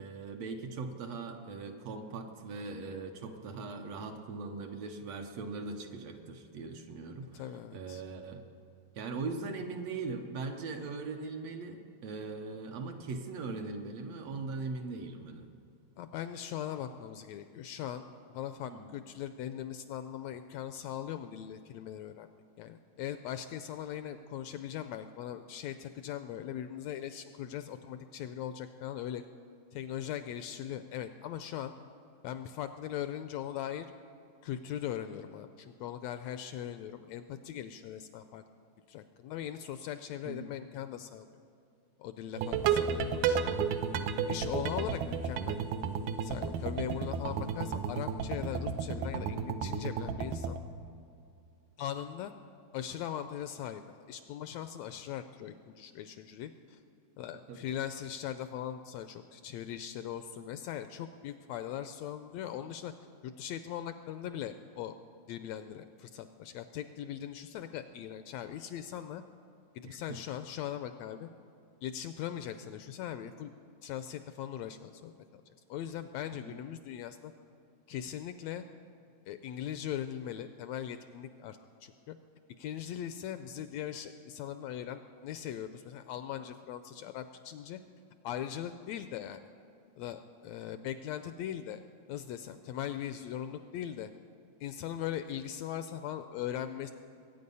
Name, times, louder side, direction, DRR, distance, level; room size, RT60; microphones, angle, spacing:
voice 1, 0.0-8.4 9.0-15.5 18.7-18.9 40.3-40.5 57.5-57.6 69.8-70.2 76.4-76.6, right 4 dB, 70° right, 4 dB, 1.9 m, -40 dB
voice 2, 7.3-8.0 16.0-18.0 18.3-22.3 22.6-29.2 29.7-31.7 32.2-33.9 34.4-38.4 38.9-41.3 42.0-43.5 44.3-45.6 46.2-50.6 51.8-52.3 52.7-56.8 57.2-62.9 63.2-65.0 65.3-69.2 69.7-71.3 71.8-73.5 73.8-75.4 75.7-77.3 77.9-78.6 79.3-82.2 82.6-87.8 88.2-89.4 90.0-91.8 92.1-94.1 94.6-96.9, left 10 dB, 80° left, 10 dB, 1.6 m, -40 dB
sound 1, 42.4-50.6, right 6 dB, 85° right, 2.1 m, -32 dB
22.5 x 9.2 x 5.4 m, 2.5 s
omnidirectional pair, 3.4 m